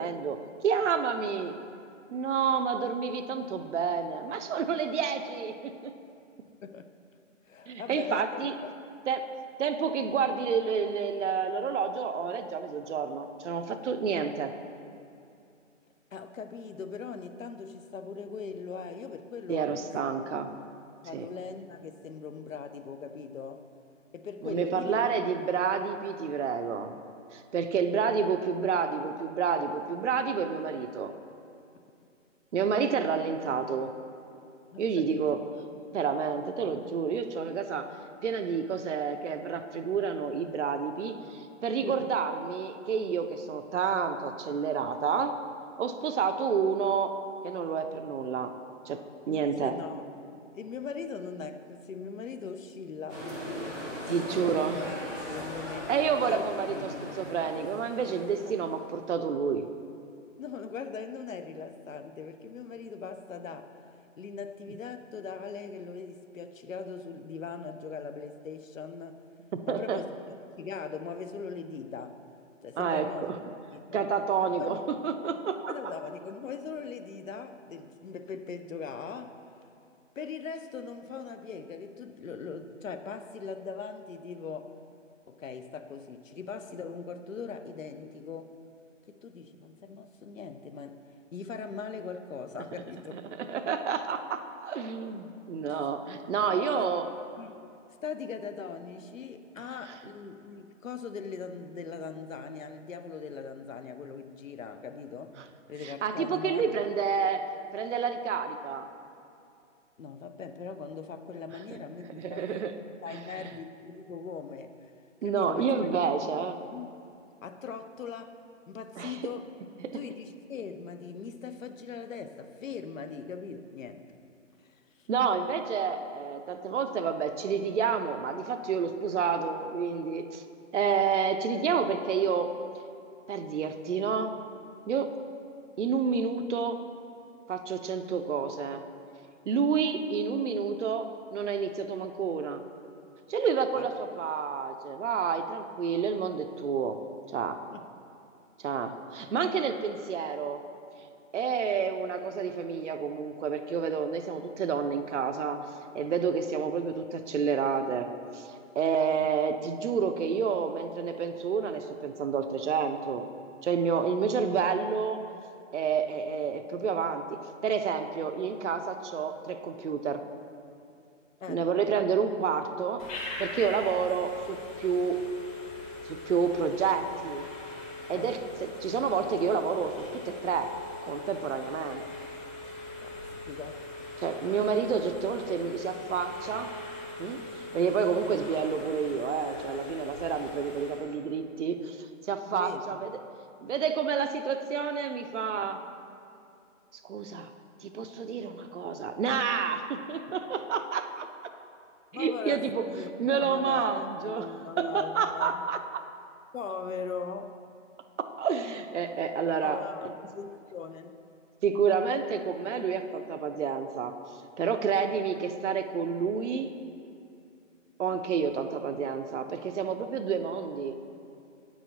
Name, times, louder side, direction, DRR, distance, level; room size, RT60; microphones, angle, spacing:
voice 1, 0.0-1.6 2.1-5.9 7.7-8.5 9.1-9.3 9.6-14.5 19.5-20.5 21.1-21.3 24.4-26.9 27.3-31.1 32.5-33.9 34.8-35.4 35.9-37.9 38.2-45.4 45.8-47.1 47.4-48.5 48.9-49.7 54.1-54.8 55.9-59.7 69.5-70.0 72.8-73.4 73.9-75.8 93.1-97.1 105.4-105.5 105.8-107.4 107.7-108.9 111.7-111.8 112.2-112.8 113.1-113.5 115.2-116.6 119.0-119.2 119.8-120.0 125.1-130.4 130.7-132.5 133.3-134.4 134.9-135.1 135.8-136.8 137.5-138.8 139.5-142.6 143.3-147.0 147.3-147.6 148.6-150.6 151.3-155.7 155.9-163.3 163.6-165.2 165.7-170.2 171.5-173.0 173.4-175.2 176.0-177.4 178.1-180.7 181.0-182.0 184.2-186.7 187.2-187.4 187.7-193.2 193.6-195.8 197.0-197.5 197.8-201.3 202.1-206.0 208.2-210.1 211.6-214.1 214.6-216.7 218.0-221.0, right 6 dB, 65° right, 8 dB, 0.5 m, -29 dB
voice 2, 7.5-8.7 16.1-19.9 21.0-23.7 24.1-25.0 34.7-35.3 41.8-42.1 49.3-50.0 50.5-53.2 54.1-54.4 54.7-54.9 55.3-55.9 56.3-56.4 60.4-69.2 69.7-70.1 70.6-72.2 72.6-73.3 73.7-74.0 74.4-74.8 75.7-79.4 80.2-84.7 85.3-88.5 89.1-91.0 91.3-93.2 96.5-96.9 97.4-97.5 98.0-105.4 105.7-106.6 110.0-112.5 113.0-114.9 115.2-115.7 116.4-116.9 117.4-118.4 118.7-119.5 119.8-124.1 124.6-125.1 143.7-143.9 147.7-147.9 159.1-159.3 171.4-171.7 178.1-178.3 183.0-183.9 187.6-187.7 192.5-193.0 202.1-205.7 206.5-207.5 209.6-211.2, left 5 dB, 80° left, 9 dB, 0.6 m, -40 dB
sound 1, 53.1-59.0, equal, 5° left, 0.5 m, -39 dB
Telephone, 173.0-191.1, left 2 dB, 25° left, 1.1 m, -41 dB
8.9 x 4.8 x 4.0 m, 2.5 s
figure-of-eight pair, 145°, 39 cm